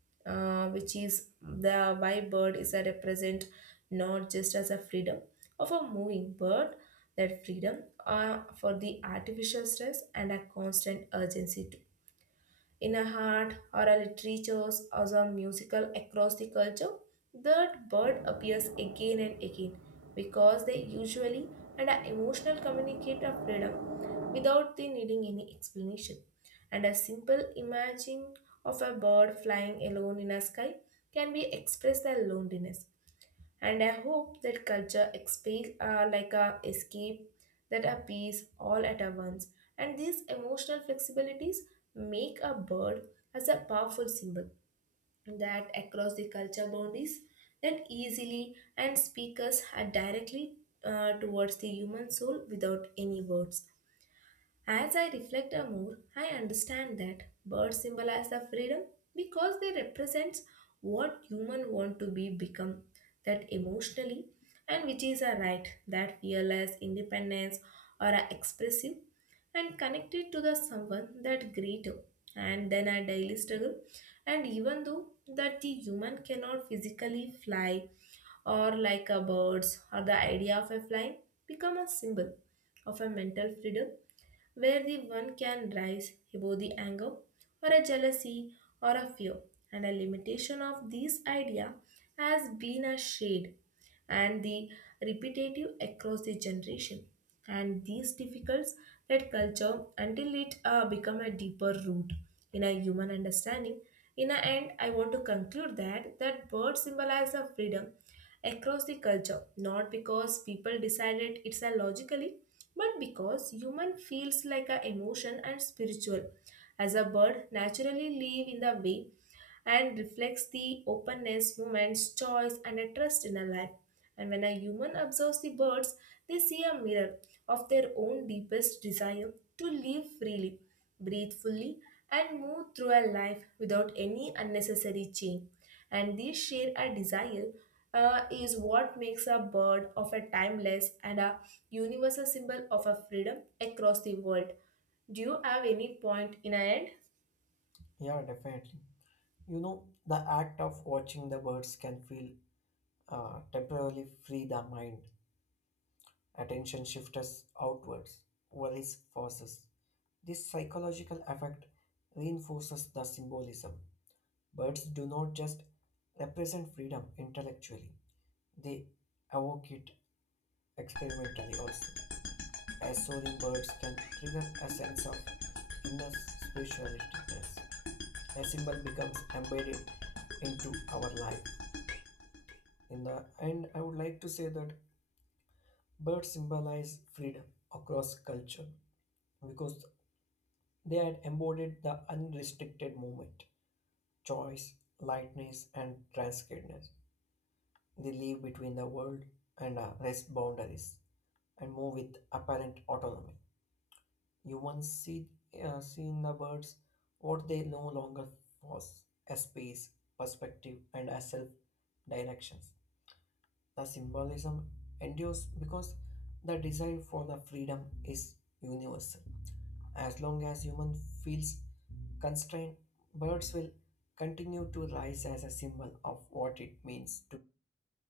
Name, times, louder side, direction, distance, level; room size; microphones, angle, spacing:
voice 1, 0.2-5.3 5.6-6.9 7.2-11.7 12.8-17.0 17.3-19.8 20.2-23.8 24.3-26.2 26.7-28.4 28.6-30.8 31.1-32.8 33.6-37.3 37.7-39.4 39.8-41.6 41.9-44.5 45.3-47.3 47.6-50.6 50.8-53.6 54.7-58.9 59.1-62.8 63.2-64.3 64.7-69.0 69.5-72.0 72.4-81.2 81.5-82.4 82.9-84.0 84.6-87.2 87.6-88.5 88.8-89.5 89.7-91.8 92.2-93.5 94.1-97.1 97.5-102.2 102.5-103.8 104.2-107.9 108.2-112.4 112.8-123.8 124.2-127.2 127.5-130.6 131.0-131.8 132.1-137.6 137.9-144.6 145.1-147.0, right 4 dB, 40° right, 0.4 m, -33 dB
sound 1, 18.0-24.5, right 3 dB, 85° right, 0.7 m, -43 dB
voice 2, 148.0-148.9 149.5-152.3 153.1-155.0 156.3-158.2 158.5-159.6 160.2-161.7 162.1-163.8 164.5-165.6 166.2-167.9 168.6-168.9 169.3-169.9 170.8-172.0 172.8-175.3 175.8-177.6 178.3-179.9 180.4-181.5 182.9-184.8 186.0-187.5 187.7-188.8 189.4-189.9 190.8-193.3 194.2-194.7 195.0-196.9 198.0-199.3 199.6-200.9 201.6-203.4 204.4-205.3 205.5-206.7 207.2-208.3 208.6-209.0 209.3-209.9 210.2-211.5 212.1-212.7 213.8-214.7 215.0-216.0 216.4-218.3 218.6-219.3 219.9-221.6 222.2-222.8 223.1-223.7 224.2-227.4, left 2 dB, 35° left, 0.5 m, -40 dB
sound 2, 170.9-183.1, left 3 dB, 75° left, 1.4 m, -43 dB
sound 3, 214.0-217.1 217.9-218.3 219.3-222.4 223.2-223.6 224.6-225.8, equal, 60° left, 1.2 m, -46 dB
6.6 x 3.0 x 5.8 m
head